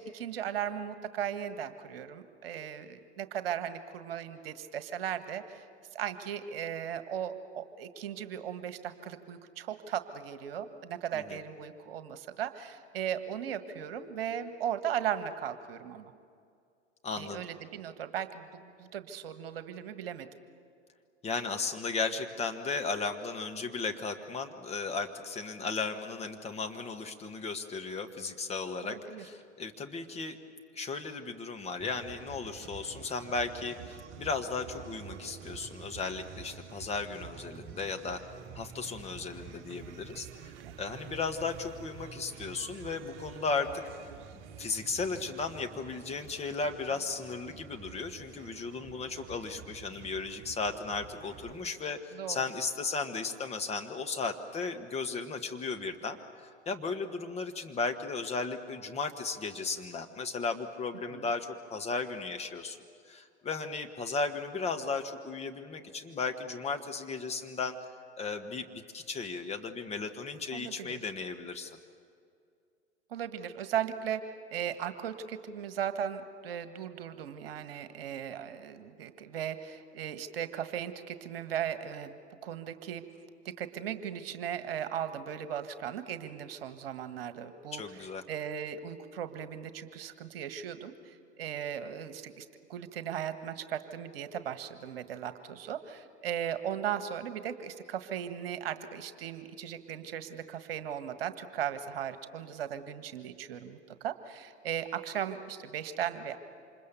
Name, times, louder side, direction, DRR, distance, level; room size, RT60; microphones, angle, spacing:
voice 1, 0.0-5.6 5.9-16.1 17.2-20.3 28.8-29.3 40.1-40.7 52.1-52.4 61.1-61.3 70.5-71.0 73.1-82.2 82.4-83.0 83.4-87.8 88.3-92.4 92.7-106.4, right 9 dB, 55° right, 10 dB, 1.6 m, -37 dB
voice 2, 17.0-17.4 21.2-30.4 30.7-38.2 38.5-40.5 40.8-43.8 44.3-62.8 63.1-67.8 68.2-71.8 87.7-88.2, left 4 dB, 20° left, 6 dB, 1.6 m, -35 dB
sound 1, 31.8-51.7, right 8 dB, 35° right, 1.6 m, -49 dB
28.0 x 26.5 x 7.0 m, 2.3 s
figure-of-eight pair, 95°, 35 cm